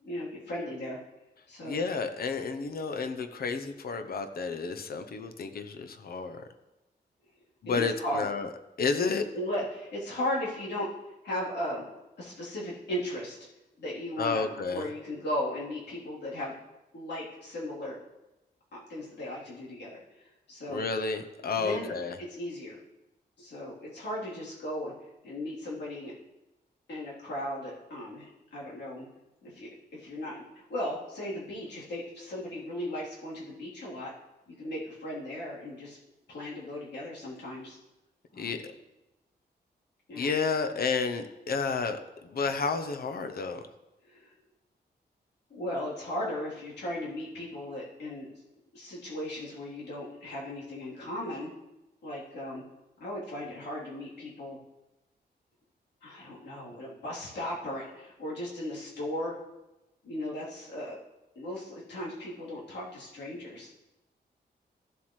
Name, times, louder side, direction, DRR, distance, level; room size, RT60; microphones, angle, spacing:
voice 1, 0.0-1.0 1.5-1.8 7.6-8.3 9.0-9.1 9.3-10.9 11.2-11.8 12.2-13.4 13.8-16.6 16.9-18.0 18.7-20.8 21.5-21.9 22.2-22.8 23.4-24.9 25.2-26.1 26.9-29.0 29.4-34.1 34.5-36.0 36.3-37.8 38.3-38.6 40.1-40.3 44.0-44.3 45.5-48.3 48.7-51.5 52.0-52.6 53.0-54.6 56.0-59.3 60.0-61.0 61.3-63.7, left 1 dB, 80° left, -6 dB, 3.4 m, -36 dB
voice 2, 1.7-6.4 7.6-8.5 8.8-9.2 14.2-14.9 20.7-22.2 38.4-38.7 40.2-42.0 42.3-43.6, left 4 dB, 60° left, 8 dB, 0.8 m, -31 dB
14.5 x 7.3 x 3.2 m, 0.99 s
wide cardioid pair, 150°, 18 cm